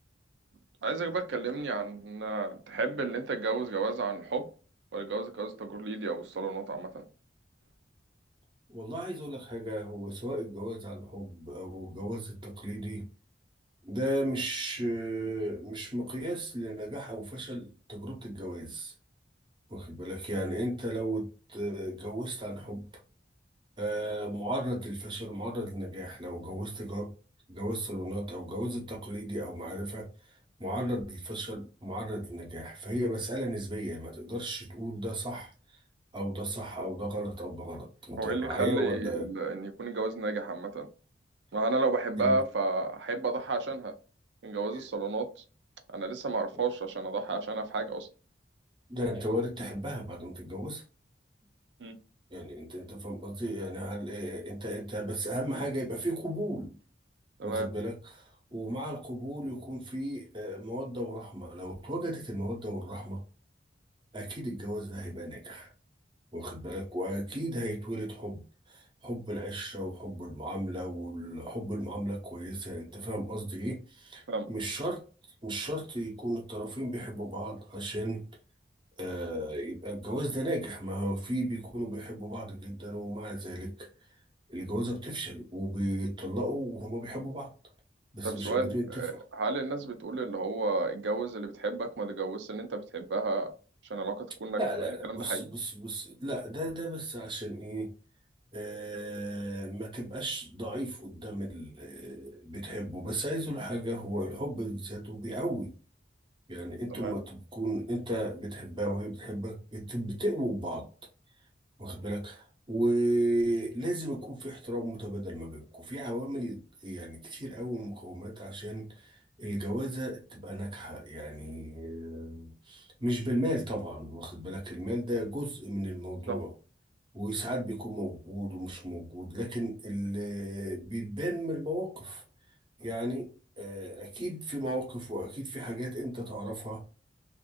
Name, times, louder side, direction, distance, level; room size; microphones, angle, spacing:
voice 1, 0.8-4.5 4.9-7.0 38.2-40.9 41.5-43.9 44.4-45.4 45.9-48.1 51.8-52.0 57.4-57.7 74.3-74.5 88.2-93.5 93.9-94.6 95.0-95.5 106.9-107.2 126.3-126.4, right 3 dB, 75° right, 0.5 m, -32 dB
voice 2, 8.7-13.0 13.8-18.9 19.7-22.8 23.8-27.1 27.5-35.5 36.1-39.3 42.2-42.4 44.7-44.8 48.9-50.8 52.3-56.7 57.4-63.2 64.1-65.7 66.3-75.0 75.4-78.2 79.0-83.9 84.5-87.5 88.1-89.2 94.6-97.9 98.5-105.7 106.5-110.9 111.8-126.5 127.1-132.2 132.8-133.3 133.6-136.8, right 1 dB, 30° right, 0.9 m, -35 dB
2.5 x 2.5 x 2.4 m
head